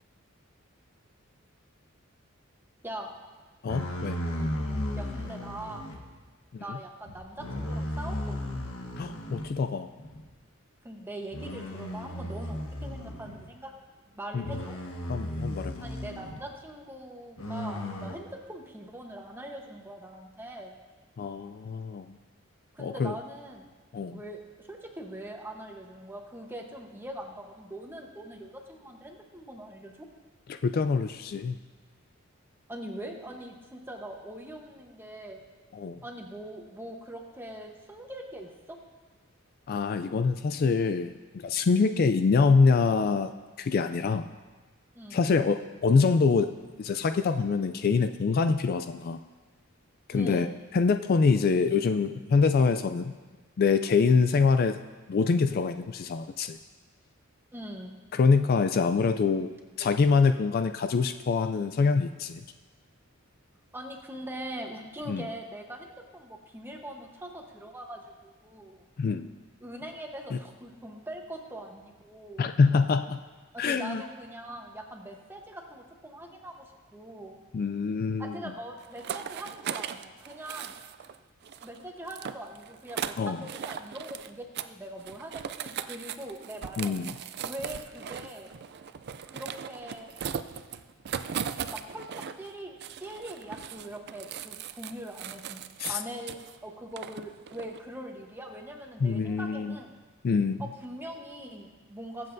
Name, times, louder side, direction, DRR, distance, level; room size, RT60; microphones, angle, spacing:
voice 1, 3.6-4.2 6.5-6.8 9.0-9.9 14.3-14.6 15.1-15.7 21.2-22.2 22.8-23.1 23.9-24.2 30.6-31.6 35.7-36.0 39.7-43.3 43.6-44.3 45.1-46.5 46.8-49.2 50.1-50.5 50.7-53.1 53.6-54.8 55.1-56.6 58.1-59.5 59.8-62.4 65.1-65.3 69.0-69.3 70.3-70.4 72.4-73.2 73.6-74.0 77.5-78.4 83.2-83.4 86.8-87.1 95.8-96.0 99.0-99.8 100.2-100.6, left 4 dB, 45° left, 9 dB, 0.3 m, -25 dB
sound 1, 3.7-6.0 7.0-9.5 10.0-10.2 11.3-13.5 14.4-16.4 17.4-18.2, left 1 dB, 85° left, 1.3 m, -35 dB
voice 2, 5.0-5.9 6.6-8.5 10.8-13.7 14.1-14.8 15.8-20.7 22.7-23.7 24.1-30.1 32.7-35.4 36.0-38.8 44.9-45.2 50.1-50.6 57.5-58.0 63.7-68.8 69.6-72.5 73.6-77.4 78.2-80.8 81.6-87.0 87.4-88.5 89.2-90.1 91.7-95.6 95.9-100.0 100.6-102.3, right 1 dB, 10° right, 2 dB, 1.0 m, -42 dB
sound 2, 78.8-81.2 81.4-84.3 84.5-84.7 85.0-92.5 92.8-96.6 97.0-97.8, right 8 dB, 50° right, 0.4 m, -38 dB
22.0 x 7.8 x 2.6 m, 1.3 s
head